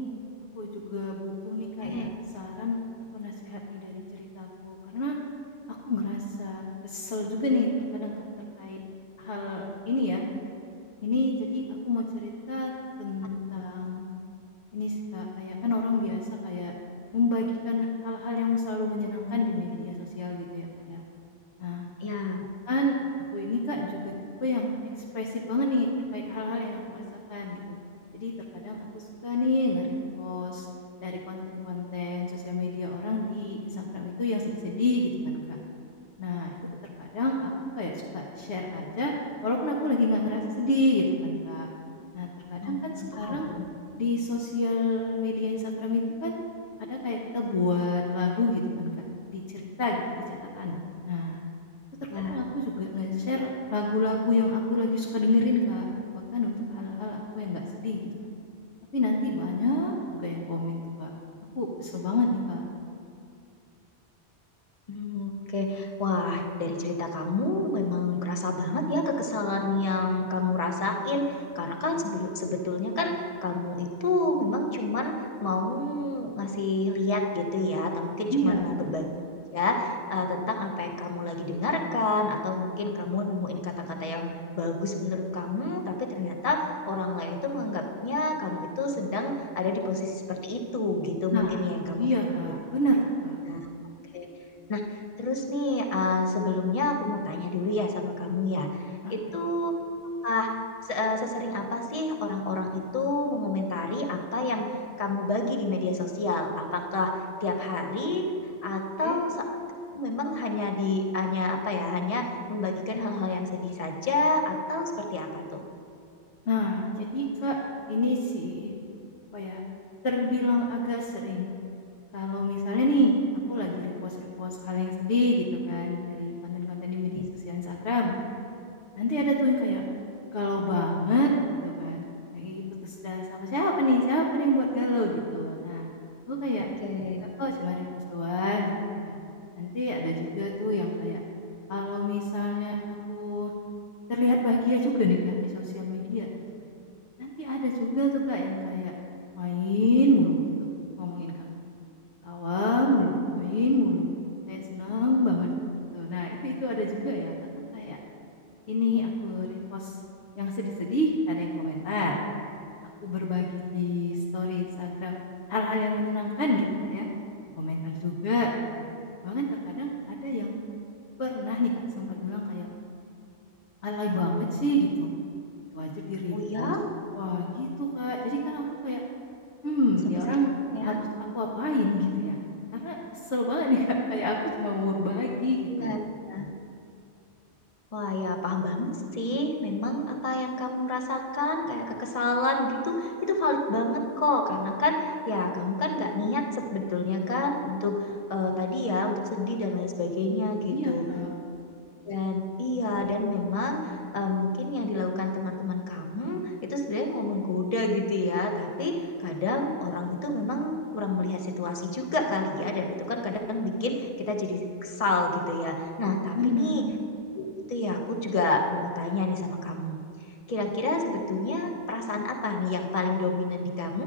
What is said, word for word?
aku juga butuh nih kayak saran atau nasihat nih dari ceritaku, karena aku ngerasa kesel juga nih terkadang kan terkait hal ini ya. Ini jadi aku mau cerita tentang ini sih Kak, kayak kan orang biasa kayak membagikan hal-hal yang selalu menyenangkan di media sosial gitu ya Kak ya. Nah, Ya, kan aku ini Kak juga tipe yang ekspresif banget nih terkait hal-hal yang aku rasakan gitu. Jadi terkadang aku suka nih nge-repost dari konten-konten sosial media orang di Instagram itu yang sedih-sedih gitu kan Kak. Nah itu terkadang aku kayak suka share aja walaupun aku lagi nggak ngerasa sedih gitu kan Kak. Nah terkadang kan sekarang paham. di sosial media Instagram itu kan ada kayak kita buat lagu gitu kan Kak, dicerita gitu, diceritakan. Nah itu terkadang Ya, aku juga nge-share lagu-lagu yang aku lagi suka dengerin Kak, bahkan untuk hal-hal aku yang nggak sedih gitu. Tapi nanti banyak juga yang komen tuh Kak, aku kesel banget nih Kak. mmm, oke. Wah, dari cerita kamu memang kerasa banget ya kekesalan yang kamu rasain, karena kan sebelu sebetulnya kan kamu itu memang cuman mau ngasih lihat gitu ya, atau mungkin cuman mau Iya, berbagi aja, eee, tentang apa yang kamu lagi dengarkan, atau mungkin kamu nemuin kata-kata yang bagus menurut kamu, tapi ternyata orang lain itu menganggapnya kamu itu sedang ada di posisi seperti itu, gitu nah mungkin ya yang itu kamu dia Kak, maksud? benar Kak. Nah, oke. Nah, terus nih, eee, sebelumnya aku mau tanya dulu ya sama kamu ya, itu apakah se eee, sesering apa sih orang-orang itu mengomentari apa yang kamu bagi di media sosial? Apakah tiap hari atau Oke. saat kamu memang hanya di hanya apa ya, hanya membagikan hal-hal yang sedih saja atau seperti apa tuh? Nah jadi Kak ini sih, apa ya, terbilang agak sering. Kalau misalnya nih, aku lagi repost-repost hal yang sedih gitu kan, dari konten-konten di media sosial Instagram. Nanti ada tuh yang kayak galau banget gitu kan, kayak gitu terus dan sama siapa nih, siapa nih yang buat galau gitu. Nah, aku kayak Oke. enggak kok cuma repost doang gitu kan. Nanti ada juga tuh yang kayak kalau misalnya aku terlihat bahagia juga nih kan di sosial media gitu kan. Nanti ada juga tuh Kak yang kayak main mulu gitu, ngomongin Kakak. Tawa mulu, main mulu, kayak seneng banget gitu. Nah itu itu ada juga ya, atau kayak ini aku repost yang sedih-sedih ada yang komentar. Aku berbagi di story Instagram hal-hal yang menyenangkan gitu kan ya, komentar juga. Bahkan terkadang ada yang pernah nih Kak sempat bilang kayak alay banget sih gitu, itu aja Oh di-repost. ya? Wah gitu Kak, jadi kan aku kayak, hmm ini Sampai orang segitunya? harus aku apain gitu ya, karena kesel banget nih Kak, kayak aku cuma mau berbagi gitu. Iya. Wah, ya paham banget sih. Memang apa yang kamu rasakan, kayak kekesalan gitu, itu valid banget kok. Karena kan, ya kamu kan nggak niat sebetulnya kan untuk eh, tadi ya, untuk sedih dan lain sebagainya Iya gitu. Kak, Dan iya, dan memang, eee, mungkin yang dilakukan teman-teman kamu itu sebenarnya mau menggoda gitu ya, tapi kadang orang itu memang kurang melihat situasi juga kali ya, dan itu kan kadang kan bikin kita jadi kesal gitu ya. Nah, tapi nih, bener. itu ya aku juga mau tanya nih sama kamu, kira-kira sebetulnya perasaan apa nih yang paling dominan di kamu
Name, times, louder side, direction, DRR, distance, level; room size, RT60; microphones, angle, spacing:
voice 1, 0.6-2.8 3.1-5.2 5.9-8.2 8.6-8.8 9.2-10.2 11.0-12.7 13.0-14.1 14.7-16.7 17.1-21.0 21.6-21.9 22.7-22.9 23.3-24.1 24.4-24.7 25.1-27.0 27.3-27.8 28.1-30.7 31.0-35.4 36.2-36.6 37.0-39.1 39.4-41.7 42.1-43.5 44.0-46.3 46.8-48.9 49.3-50.8 51.1-51.4 52.1-55.8 56.1-58.1 58.9-61.1 61.6-62.6 78.3-78.6 91.3-91.6 92.0-93.4 99.0-99.1 109.0-109.2 116.5-117.6 117.9-118.7 119.3-119.6 120.0-121.5 122.1-123.1 123.5-128.2 129.0-129.8 130.3-131.3 131.6-132.0 132.3-135.9 136.3-136.7 137.2-139.2 139.6-141.2 141.7-142.7 143.1-143.5 144.1-146.3 147.2-148.9 149.4-150.4 151.0-151.5 152.2-154.1 154.5-155.5 155.9-157.3 157.7-158.0 158.7-159.9 160.4-162.2 163.0-165.2 165.5-167.1 167.6-168.5 169.2-170.5 171.2-172.7 173.8-175.1 175.7-176.7 177.1-179.0 179.6-180.5 180.8-181.1 181.3-182.4 182.7-183.0 183.3-185.9 200.7-201.3 216.3-216.9, left 2 dB, 75° left, -2 dB, 1.1 m, -28 dB
voice 2, 22.0-22.4 42.6-43.7 52.1-52.4 64.9-75.1 75.4-79.0 79.5-92.1 93.4-93.6 94.1-94.3 94.7-99.7 100.2-100.5 100.8-108.2 108.6-109.4 109.9-115.6 127.1-127.2 136.6-137.3 176.3-176.8 180.0-180.2 180.6-181.0 185.7-186.0 186.3-186.5 187.9-201.0 202.0-216.8 217.3-220.0 220.5-224.0, left 2 dB, 35° left, 2 dB, 0.7 m, -29 dB
10.5 x 10.5 x 2.5 m, 2.6 s
omnidirectional pair, 1.2 m